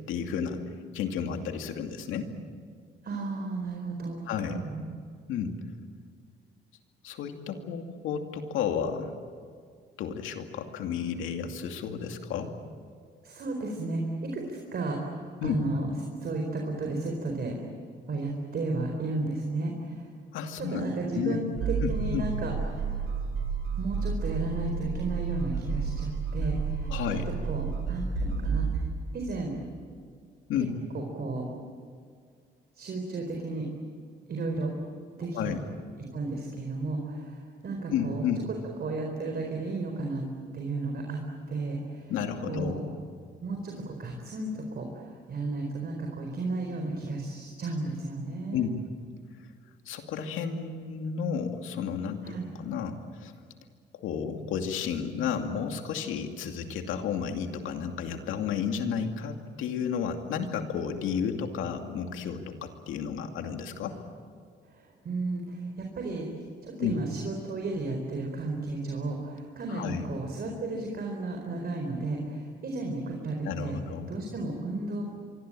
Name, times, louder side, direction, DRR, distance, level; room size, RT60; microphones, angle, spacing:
voice 1, 0.1-0.6 0.9-2.3 4.3-4.6 5.3-5.5 7.0-9.1 10.0-12.5 15.4-15.6 20.3-20.8 21.1-21.4 21.8-22.3 26.9-27.3 30.5-30.8 35.3-35.6 37.9-38.5 42.1-42.8 48.5-48.7 49.9-53.3 53.9-64.0 66.8-66.9 69.7-70.0 73.4-74.2, left 7 dB, 90° left, 5 dB, 2.5 m, -32 dB
voice 2, 3.0-4.9 13.2-15.9 16.2-17.5 18.1-20.1 20.6-23.1 23.7-27.2 27.5-28.7 29.1-29.5 30.6-30.7 30.9-31.5 32.7-33.7 34.3-34.7 35.1-35.5 36.1-38.3 38.8-40.2 40.5-41.2 41.5-42.1 42.4-42.8 43.4-48.7 52.2-52.5 64.7-73.7 74.1-75.0, right 2 dB, 55° right, 2 dB, 4.4 m, -33 dB
sound 1, 21.5-28.9, right 5 dB, 85° right, 5.1 m, -31 dB
25.5 x 24.0 x 9.0 m, 2.1 s
cardioid pair, 90°, 20 cm